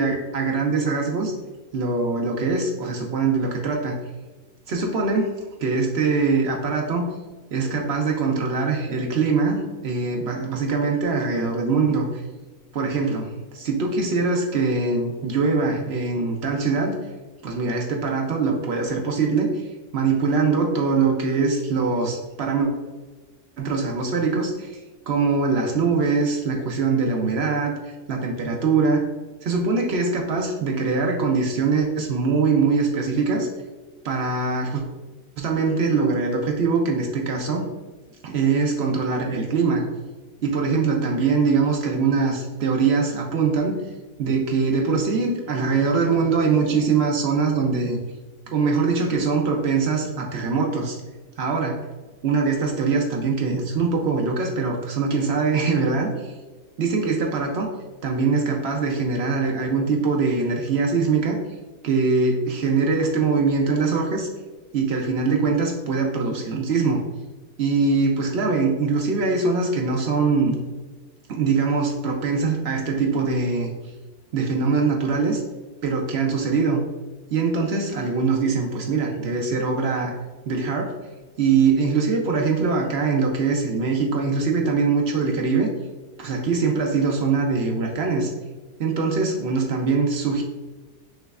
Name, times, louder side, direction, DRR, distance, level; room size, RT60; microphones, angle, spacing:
voice 1, 0.0-1.3 1.7-4.0 4.7-5.3 5.6-7.1 7.5-12.2 12.7-17.0 17.4-19.6 19.9-22.7 23.6-24.8 25.1-29.0 29.4-33.5 34.0-34.8 35.4-37.7 38.2-39.8 40.4-43.8 44.2-48.0 48.5-51.0 51.4-51.8 52.2-56.3 56.8-57.7 58.0-61.4 61.8-64.3 64.7-67.0 67.6-70.6 71.3-73.7 74.3-75.4 75.8-76.8 77.3-80.1 80.5-80.9 81.4-85.7 86.2-88.3 88.8-90.4, right 4 dB, 65° right, 1 dB, 0.6 m, -22 dB
5.7 x 3.1 x 2.3 m, 1.2 s
omnidirectional pair, 1.7 m